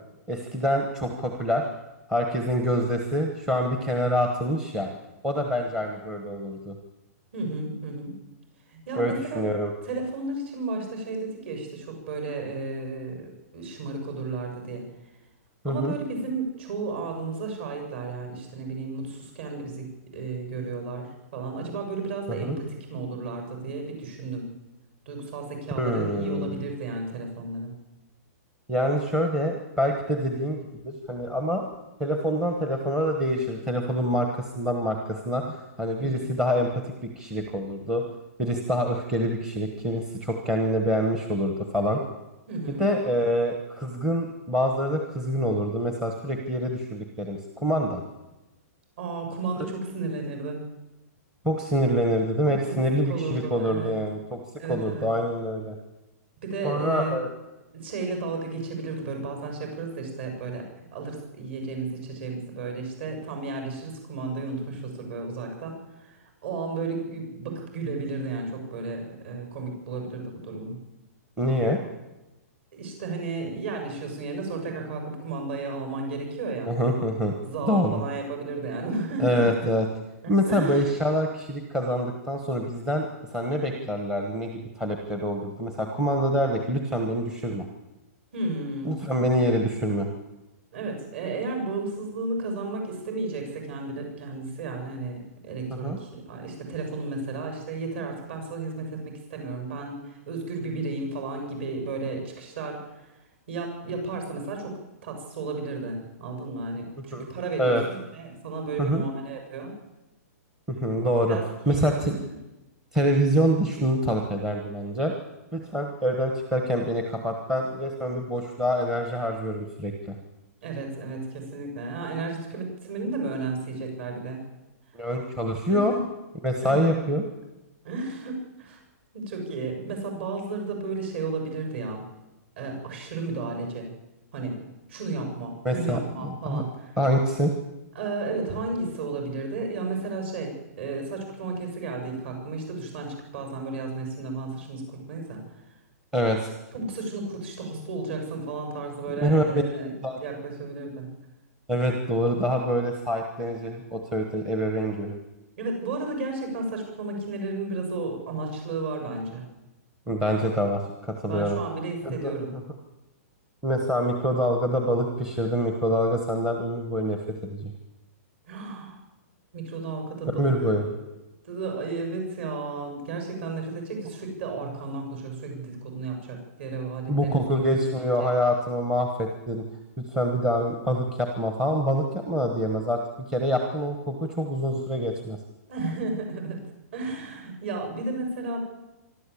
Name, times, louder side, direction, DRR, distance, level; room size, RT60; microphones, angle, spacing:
voice 1, 0.3-1.7 2.1-4.9 5.2-6.8 9.0-9.7 15.6-15.9 22.4-22.6 25.8-26.6 28.7-31.7 32.0-36.8 37.2-38.0 38.4-42.0 42.7-48.0 51.4-54.4 54.7-55.8 56.6-57.3 71.4-71.8 76.6-77.3 77.7-78.0 79.2-79.8 80.3-87.7 88.8-90.1 95.7-96.0 107.1-107.3 107.6-107.8 108.8-109.0 110.7-111.4 111.7-112.4 112.9-115.1 115.5-120.2 124.9-126.0 126.4-127.2 135.6-136.6 137.0-137.5 146.1-146.5 149.2-149.6 150.0-150.2 151.7-155.2 160.1-161.6 162.0-162.6 163.6-167.7 170.3-170.8 177.1-179.6 180.1-183.0 183.3-185.4, equal, 5° right, 3 dB, 1.2 m, -26 dB
voice 2, 7.3-8.2 8.7-9.4 9.8-14.8 15.7-19.9 20.1-24.5 25.1-27.7 36.0-36.3 42.5-42.9 49.0-50.6 52.5-52.8 53.1-53.9 54.6-55.1 56.4-57.2 57.7-60.6 60.9-70.8 72.7-76.7 77.4-79.5 80.2-80.9 88.3-88.9 90.7-102.8 103.5-104.7 105.0-109.7 111.3-111.8 120.6-124.4 125.7-126.0 126.6-127.0 127.8-128.8 129.1-132.0 132.6-133.9 134.3-134.6 134.9-137.0 138.0-145.4 146.7-149.9 150.2-151.1 155.6-159.4 161.2-162.5 168.5-168.9 169.5-170.5 171.4-177.6 178.0-178.3 185.7-186.6 186.9-188.6, right 3 dB, 45° right, 4 dB, 7.3 m, -33 dB
25.5 x 12.5 x 8.5 m, 1.0 s
hypercardioid pair, 180°, 9 cm